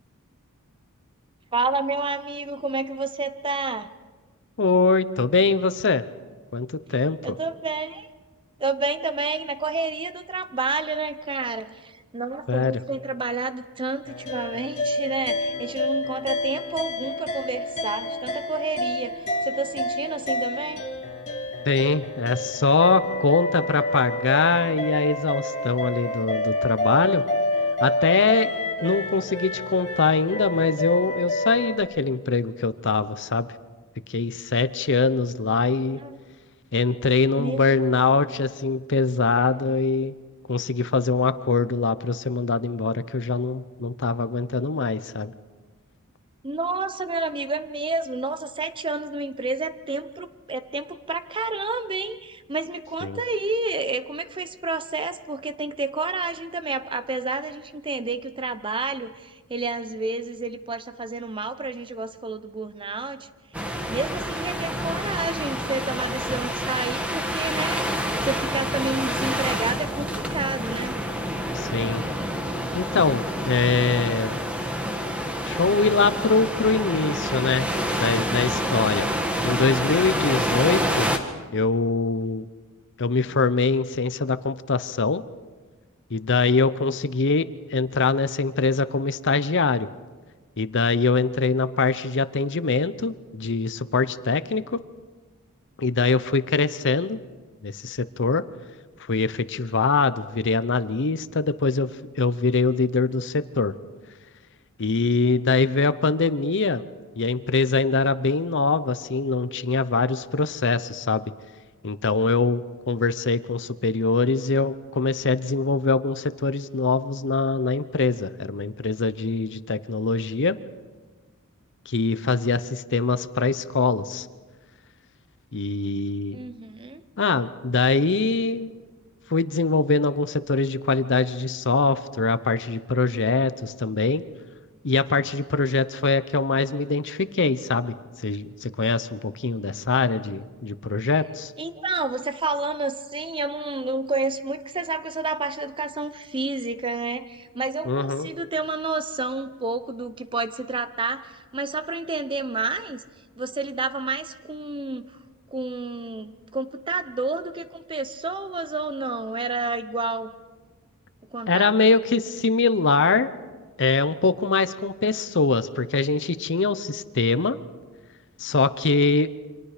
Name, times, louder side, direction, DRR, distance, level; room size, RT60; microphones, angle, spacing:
voice 1, 1.5-3.9 7.2-8.1 8.6-20.8 36.0-36.2 37.4-37.7 46.4-63.3 63.9-71.0 126.3-127.0 141.6-153.0 153.4-155.1 155.5-160.3 161.3-161.7, right 3 dB, 25° right, 12 dB, 0.8 m, -29 dB
voice 2, 4.6-6.0 6.5-7.4 12.5-12.8 21.7-27.2 27.8-28.5 28.8-33.5 34.1-36.0 36.7-40.1 40.5-45.3 53.0-53.2 71.5-72.0 72.7-74.4 75.4-77.7 78.0-79.1 79.4-81.1 81.5-82.4 83.0-85.2 86.1-89.9 90.6-94.8 95.8-97.2 97.6-98.4 99.1-103.7 104.8-106.8 107.2-111.3 111.8-120.6 121.9-124.3 125.5-126.4 127.2-128.7 129.3-134.2 134.8-137.9 138.2-141.5 147.8-148.3 161.5-163.3 163.8-167.6 168.4-169.3, left 4 dB, 55° left, 14 dB, 0.8 m, -23 dB
sound 1, 14.1-31.8, left 1 dB, 35° left, 3.0 m, -28 dB
sound 2, 63.5-81.2, equal, 5° right, 1.7 m, -28 dB
29.0 x 25.5 x 5.0 m, 1.3 s
head